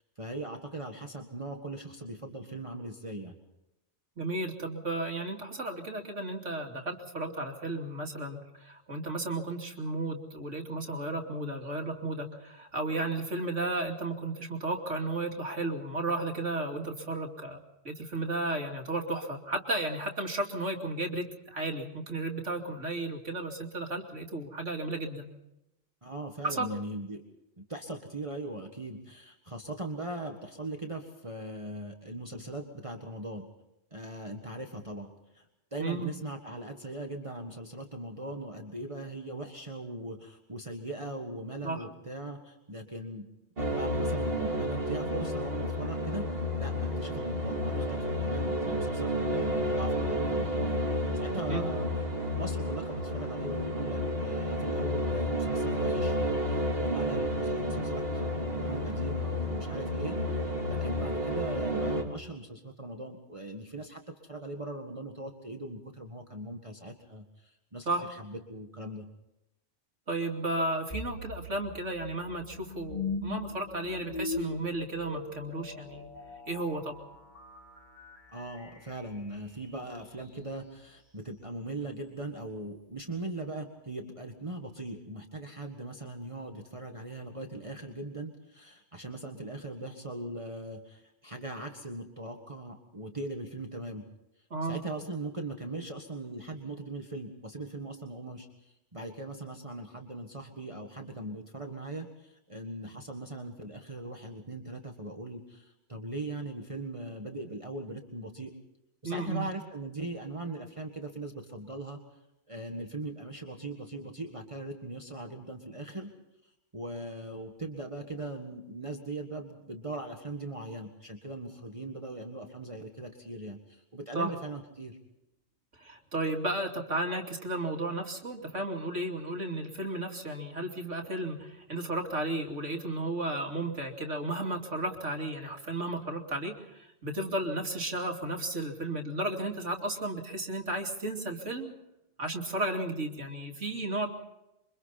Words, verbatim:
فهي أعتقد على حسب نوع كل شخص بيفضّل فيلم عامل إزاي يعني. جميل، طب يعني أنت حصل قبل كده كده إن أنت دخلت اتفرّجت على فيلم مثلًا وأنت مثلًا ما كنتش في الmood ولقيته مثلًا غيّر لك مودك، غيّر لك مودك، أو يعني الفيلم ده أنت ما كنتش متوقع إن هو يطلع حلو، ومرّة واحدة كده وأنت بتتفرّج لقيت الفيلم ده يعني يعتبر تحفة، حتى يعني حتى مش شرط إن هو يكون جايب rate عالي، ممكن الrate بتاعه يكون قليل وكده، بس أنت دخلت لقيته حاجة جميلة جدًا، آه فعلًا، حصل؟ يعني دي بتحصل كتير أيوه أكيد، خاصةً بقى بتحصل لي كده في المسلسلات بتاعة رمضان، آآ أنت عارفها طبعًا، دايمًا إمم، بنسمع تعليقات سيئة جدًا عن مسلسلات رمضان، وقد إيه بقى هي وحشة و وسيئة وملل صح، وبتاع، لكن بعد مثلًا ما ندّيها فرصة ونتفرّج كده، لأ باكتشف الأبطال بتختلف تمامًا، زي مسلسل آآ جعفر العمدة، إمم، ساعتها مصر كلّها كانت بتتفرّج عليه وبتقول لك آه، في الأول مسلسل وِحِش و وملل زي مسلسلات رمضان القديمة ومش عارف إيه، لكن بعد كده بقى من أشهر مسلسلات رمضان، وإن في ناس حتى بتتفرّج عليه برّه رمضان وتقعد تعيده من كتر ما هو كان ممتع ساعتها، ناس كتير صح. حبّته والكلام ده. طيب آه، في نوع كده أفلام كده يعني مهما تشوفه ومهما اتفرّجت عليه يعني بتحس إنه مُمِل كده وما بتكمّلوش يعني، إيه هو طب؟ آه فعلًا، في بقى أفلام كده بتبقى مملة جدًا أو مش مملة بقى، هي بتبقى رتمها بطيء ومحتاجة حد مثلًا يقعد يتفرّج عليها لغاية الآخر جدًا، عشان مثلًا في الآخر بيحصل آه، حاجة عكس المتوقع وتقلب الفيلم تمامًا. آه، ساعتها أصلًا ممكن ما أكمّلش أصلًا لحد النقطة دي من الفيلم، وأسيب الفيلم أصلًا وأقوم أمشي. بعد كده مثلًا أسمع من حد من صاحبي أو حد كان بيتفرّج معايا إن حصل مثلًا في الآخر واحد، اتنين، تلاتة فباقول طب ليه يعني الفيلم بادئ بالأول برتم بطيء؟ إمم، وساعتها بقى إمم، عرفت إن دي أنواع من الأفلام كده في ناس بتفضّلها، آآ إن الفيلم يبقى ماشي بطيء، بطيء، بطيء، بعد كده الريتم يسرع جدًا في الآخر، و وبتبدأ بقى كده الناس ديّة بقى بتدوّر على الأفلام دي معيّنة، عشان كده المخرجين بدأوا يعملوا أفلام زي كده كتير يعني، وبتقابلني صح. فعلًا كتير. طيب بقى طب تعالَ نعكس كده الموضوع نَفْسه أنت فاهم، ونقول إيه، ونقول إن الفيلم نَفْسه يعني هل في بقى فيلم أنت اتفرّجت عليه ولقيته إن هو مُمتع كده ومهما اتفرّجت عليه، يعني حرفيًا مهما اتفرّجت عليه بتفضل نَفْس الشغف ونَفْس الفيلم لدرجة إن أنت ساعات أصلًا بتحس إن أنت عايز تنسى الفيلم عشان تتفرّج عليه من جديد، يعني في نوع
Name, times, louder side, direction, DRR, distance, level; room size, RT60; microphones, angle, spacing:
voice 1, 0.0-3.4 26.0-27.2 27.6-33.5 33.9-35.5 35.7-43.3 43.6-50.7 51.1-51.9 52.4-69.1 78.3-94.0 94.6-108.5 109.0-112.0 112.5-116.1 116.4-125.0, right 2 dB, 25° right, 2 dB, 1.7 m, -40 dB
voice 2, 4.2-25.3 26.4-26.7 35.8-36.1 41.6-41.8 51.5-51.7 67.9-68.1 70.1-76.1 76.5-77.0 94.5-94.8 109.0-109.5 124.1-124.3 125.8-141.7 142.2-144.1, right 2 dB, 90° right, 2 dB, 3.2 m, -34 dB
sound 1, 43.6-62.0, equal, 55° right, 3.1 m, -31 dB
sound 2, 70.9-80.0, left 3 dB, 40° left, 5.1 m, -40 dB
27.5 x 25.0 x 4.2 m, 0.90 s
omnidirectional pair, 1.2 m